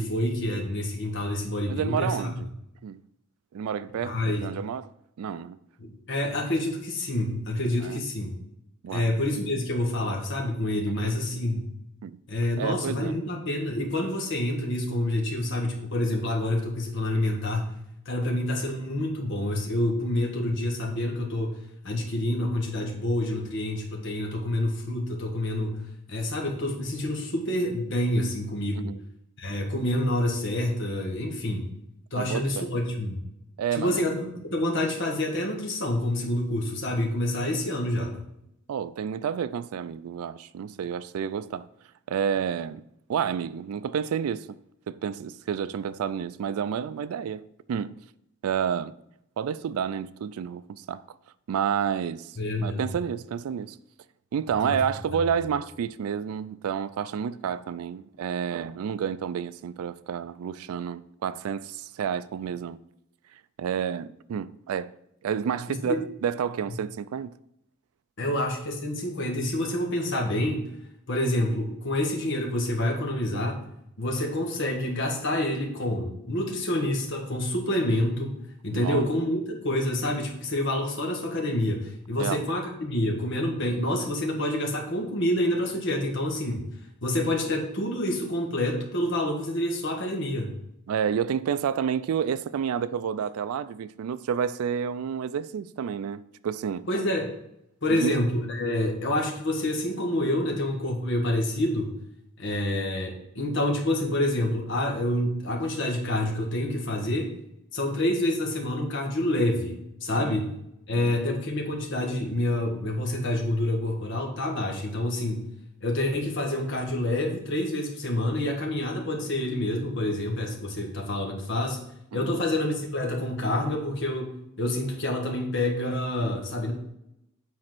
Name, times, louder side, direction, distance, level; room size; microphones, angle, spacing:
voice 1, 0.0-2.4 4.0-4.5 5.8-8.3 8.9-11.6 12.3-17.8 18.0-25.8 26.1-28.9 29.4-31.7 32.1-33.2 33.7-38.2 52.4-52.8 54.6-54.8 65.7-66.0 68.2-70.7 71.1-73.6 74.0-78.4 78.6-86.7 87.0-90.5 96.9-97.3 97.8-101.9 102.4-107.3 107.7-110.5 110.9-115.5 115.8-121.8 122.1-124.3 124.6-126.7, left 1 dB, 55° left, 1.6 m, -27 dB
voice 2, 1.7-2.5 2.8-3.0 3.5-4.9 5.2-5.6 7.8-8.0 8.8-9.2 10.9-11.1 12.0-12.2 12.6-13.2 28.7-29.0 32.1-32.7 33.6-34.0 38.7-41.7 42.1-42.8 43.1-44.6 44.9-47.4 47.7-47.9 48.4-48.9 49.4-51.0 51.5-53.8 54.3-62.8 63.6-64.9 65.2-67.3 78.7-79.0 82.2-82.5 90.9-96.9 97.9-98.2 110.1-110.4 110.9-111.2 122.1-122.4, right 7 dB, 85° right, 0.3 m, -30 dB
7.6 x 4.3 x 6.0 m
head